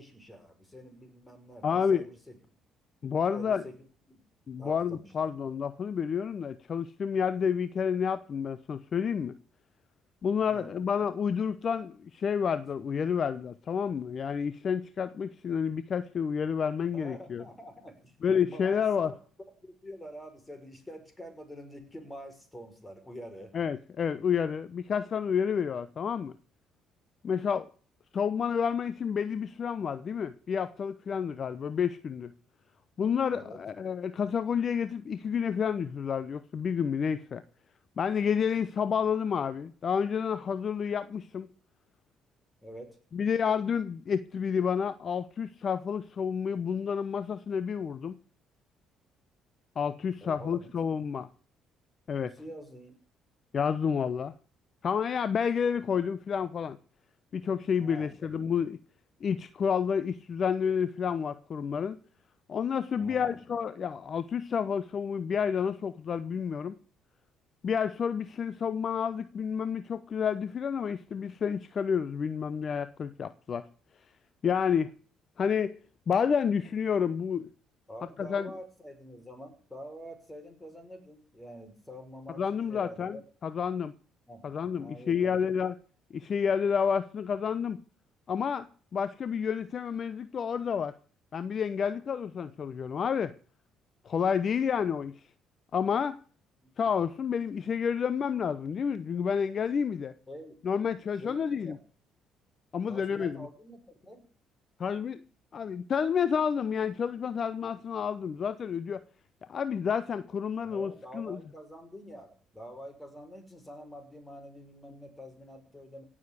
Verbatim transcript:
değişmiş abi. Senin bilmem nerede Abi servise bu arada servise bu arada atlamışlar. pardon lafını bölüyorum da çalıştığım yerde bir kere ne yaptım ben sana söyleyeyim mi? Hı. Bunlar bana uyduruktan şey verdiler, uyarı verdiler, tamam mı? Yani işten çıkartmak için hani birkaç kere uyarı vermen gerekiyor. Böyle şeyler var. Milestone diyorlar abi, seni işten çıkarmadan önceki milestones'lar uyarı. Evet, evet uyarı. Birkaç tane uyarı veriyorlar, tamam mı? Mesela savunmanı vermen için belli bir süren var değil mi? Bir haftalık falandı galiba, beş gündü. Bunlar Evet. e, katakulliye getirip iki güne falan düşürdüler. Yoksa bir gün mü neyse. Ben de geceleyin sabahladım abi. Daha önceden hazırlığı yapmıştım. Evet. Bir de yardım etti biri bana. altı yüz sayfalık savunmayı bunların masasına bir vurdum. altı yüz sayfalık Oha, savunma. nasıl Evet. yazdın? Yazdım valla. Tamam ya belgeleri koydum filan falan. Birçok şeyi Ha, birleştirdim. Bu iç kuralları, iç düzenlemeleri filan var kurumların. Ondan sonra bir ay ha. sonra ya altı yüz sayfalık savunmayı bir ayda nasıl okudular bilmiyorum. Bir ay sonra biz seni savunmanı aldık bilmem ne çok güzeldi filan ama işte biz seni çıkarıyoruz bilmem ne ayaklık yaptılar. Yani hani bazen düşünüyorum bu Abi hakikaten dava açsaydın o zaman. Dava açsaydın kazanırdın. Yani savunmama kazandım şeye zaten. kadar. Kazandım. Ha, Kazandım. ha, İşe iyi yerli, da- işe yerli davasını kazandım. Ama başka bir yönetememezlik de orada var. Ben bir de engelli kadrosundan çalışıyorum abi. Kolay değil yani o iş. Ama sağ olsun benim işe geri dönmem lazım değil mi? Çünkü ben engelliyim bir de. Şey, Normal çalışan şey da değilim. diyeceğim. Ama Tazminat dönemedim. aldın mı peki? Tazmin, abi tazminat aldım yani çalışma tazminatını aldım. Zaten ödüyor. Ya abi zaten kurumların o O sıkıntı. davayı kazandın ya. Davayı kazandığın için sana maddi manevi bilmem ne tazminatta ödeme.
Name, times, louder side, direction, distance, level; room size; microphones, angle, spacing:
voice 1, 0.0-2.3 3.3-3.7 4.1-4.2 4.6-5.3 10.5-10.7 16.9-18.2 18.5-19.2 19.6-23.5 33.3-33.6 42.6-43.0 50.2-50.7 52.2-52.9 57.8-58.4 63.0-63.4 77.9-83.2 84.3-84.4 84.8-85.4 96.6-96.7 100.3-100.6 101.2-101.8 102.9-104.2 110.6-116.0, equal, 15° left, 5.9 m, -46 dB
voice 2, 1.6-2.1 3.0-3.6 4.5-9.3 10.2-17.4 18.2-19.1 23.5-26.3 27.2-27.7 28.1-32.3 33.0-37.4 38.0-41.5 43.1-48.2 49.8-51.3 52.1-52.3 53.5-54.3 54.8-56.8 57.3-58.8 59.2-62.0 62.5-66.8 67.6-73.7 74.4-74.9 75.4-75.8 76.1-77.5 78.2-78.5 82.4-83.9 84.4-85.7 86.1-87.8 88.3-91.0 91.3-93.3 94.0-95.1 95.7-96.2 96.8-100.1 100.6-101.8 102.7-103.5 104.8-105.2 105.5-109.0 109.5-111.4, left 7 dB, 50° left, 0.8 m, -30 dB
17.5 x 7.4 x 8.5 m
supercardioid pair, 75°, 0 cm